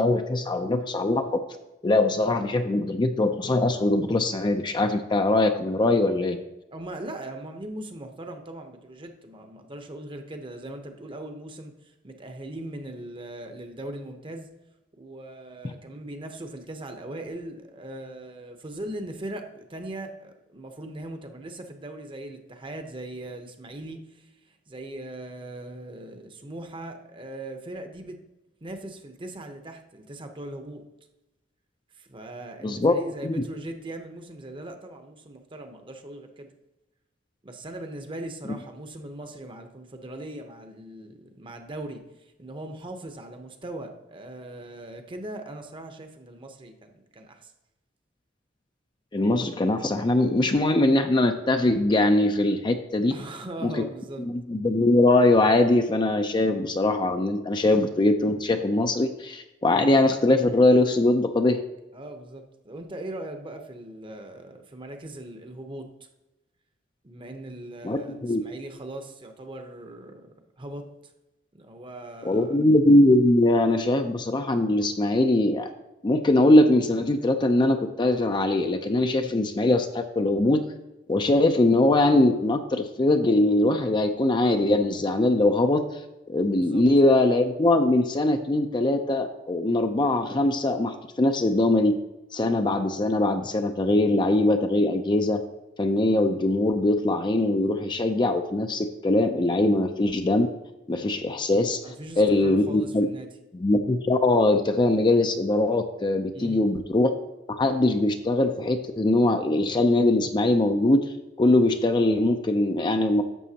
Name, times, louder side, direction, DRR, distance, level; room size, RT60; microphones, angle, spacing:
voice 1, 0.0-1.4 1.8-6.4 15.6-15.7 32.6-32.9 33.2-33.4 49.1-53.1 53.6-53.8 54.3-61.6 67.8-68.4 72.2-75.7 76.0-80.6 81.1-85.8 86.3-92.0 92.3-95.4 95.8-100.5 100.9-103.1 103.5-107.1 107.5-111.0 111.4-113.2, left 2 dB, 25° left, 6 dB, 0.5 m, -22 dB
voice 2, 6.7-14.5 15.0-28.2 28.6-30.8 31.9-36.5 37.4-47.5 53.1-54.2 61.9-65.9 67.0-70.3 70.6-71.1 71.5-72.6 86.6-86.8 101.8-103.3 106.3-106.6, right 1 dB, 25° right, 6 dB, 0.8 m, -39 dB
11.0 x 7.2 x 2.8 m, 0.99 s
head